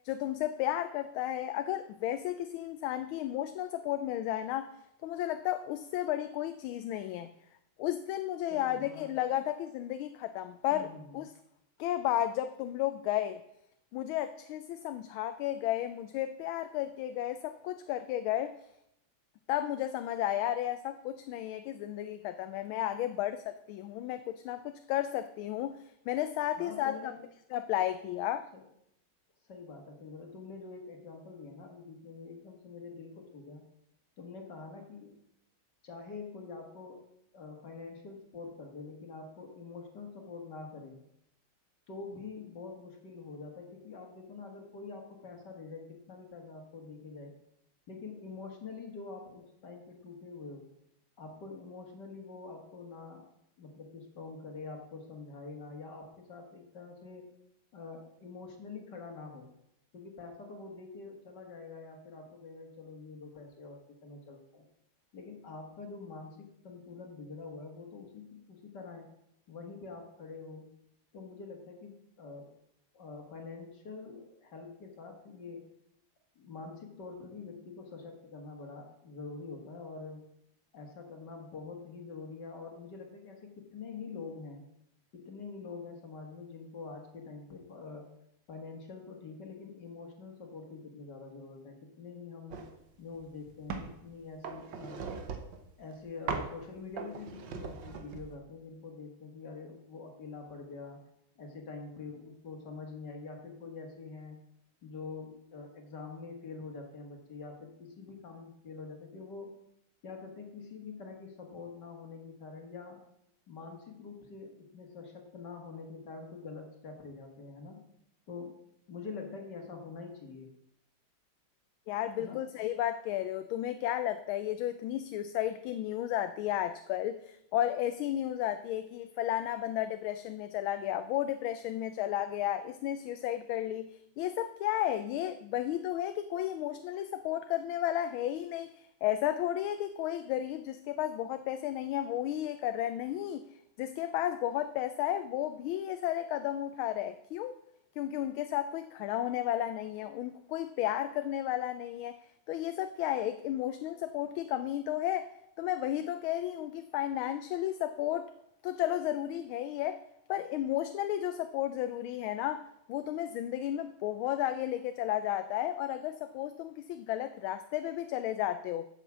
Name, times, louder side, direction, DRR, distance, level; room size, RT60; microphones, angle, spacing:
voice 1, 0.0-7.3 7.8-11.3 11.8-13.4 13.9-18.6 19.5-27.1 27.5-28.5 121.9-143.4 143.8-147.6 148.0-152.2 152.5-158.3 158.6-168.9, left 12 dB, 85° left, 10 dB, 1.4 m, -33 dB
voice 2, 8.5-9.1 10.7-11.2 26.6-27.2 28.5-28.6 29.4-33.6 34.2-35.1 35.8-41.0 41.9-47.3 47.9-50.7 51.2-53.3 53.6-57.3 57.7-59.5 59.9-64.6 65.1-69.1 69.5-70.7 71.1-72.5 72.9-75.6 76.4-80.2 80.7-84.6 85.1-88.1 88.5-92.6 93.0-95.1 95.8-101.0 101.4-104.4 104.8-109.5 110.0-113.0 113.5-117.8 118.3-118.5 118.9-120.5 122.2-122.4, left 4 dB, 60° left, 3 dB, 2.1 m, -45 dB
sound 1, 92.5-92.8 93.2-94.0 94.4-95.6 96.3-96.6 97.0-98.3, right 5 dB, 65° right, 1.7 m, -39 dB
8.1 x 7.5 x 7.2 m, 0.78 s
omnidirectional pair, 2.2 m